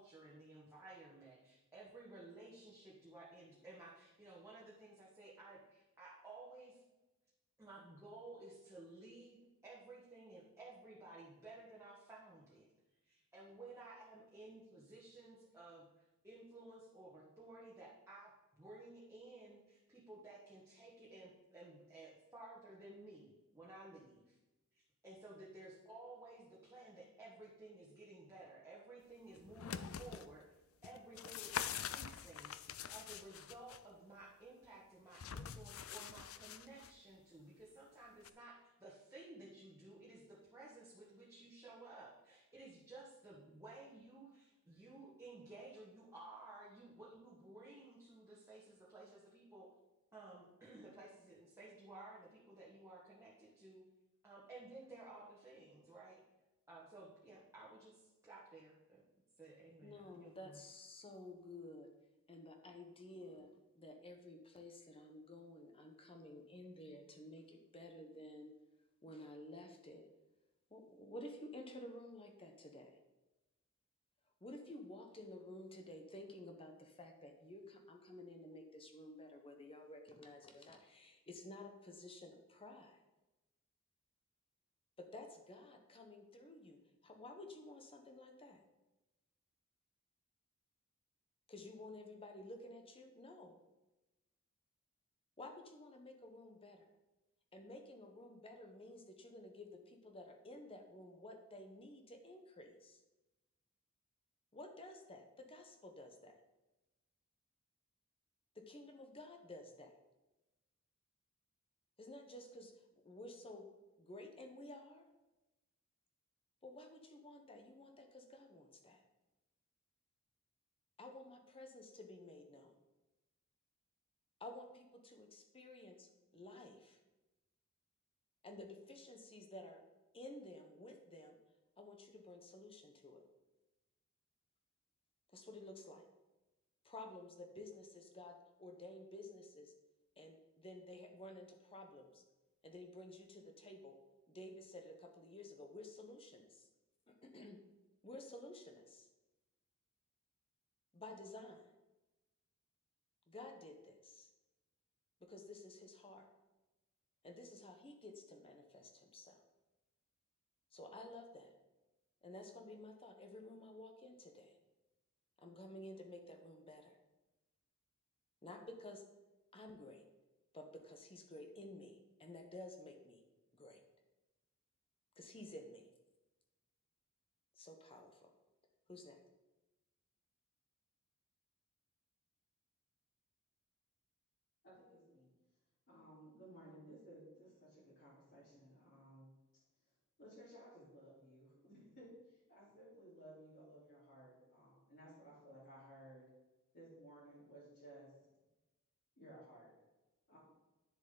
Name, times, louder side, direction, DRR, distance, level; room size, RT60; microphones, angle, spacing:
voice 1, 0.0-6.8 7.6-12.7 13.0-24.4 24.7-30.4 30.8-49.7 50.1-53.8 54.2-56.2 56.7-59.0 59.4-60.6, right 2 dB, 15° right, -7 dB, 1.6 m, -56 dB
sound 1, 29.4-30.3 30.8-33.8 35.1-36.9 38.2-38.3, left 8 dB, 70° left, 0.5 m, -45 dB
voice 2, 59.8-61.9 62.3-68.6 69.0-70.1 70.7-73.0 74.4-83.0 85.0-88.6 91.5-93.6 95.4-96.9 97.5-103.0 104.5-106.4 108.5-109.9 112.0-112.7 113.0-113.7 114.0-115.0 116.6-119.0 121.0-122.7 124.4-127.0 128.4-129.8 130.1-131.4 131.8-133.2 135.3-136.1 136.8-139.7 140.2-142.2 142.6-144.0 144.3-146.7 147.1-147.6 148.0-149.1 150.9-151.6 153.3-154.3 155.2-156.3 157.2-159.4 160.7-161.5 162.2-164.5 165.4-167.0 168.4-169.0 169.5-170.0 170.5-173.2 173.5-173.8 175.2-175.9 177.6-178.3 178.9-179.2, left 1 dB, 25° left, 4 dB, 1.0 m, -53 dB
voice 3, 184.6-185.3 185.9-189.3 190.2-196.3 196.7-198.1 199.2-199.7 200.3-200.4, right 1 dB, 55° left, -9 dB, 3.5 m, -58 dB
10.0 x 7.1 x 3.9 m, 1.0 s
head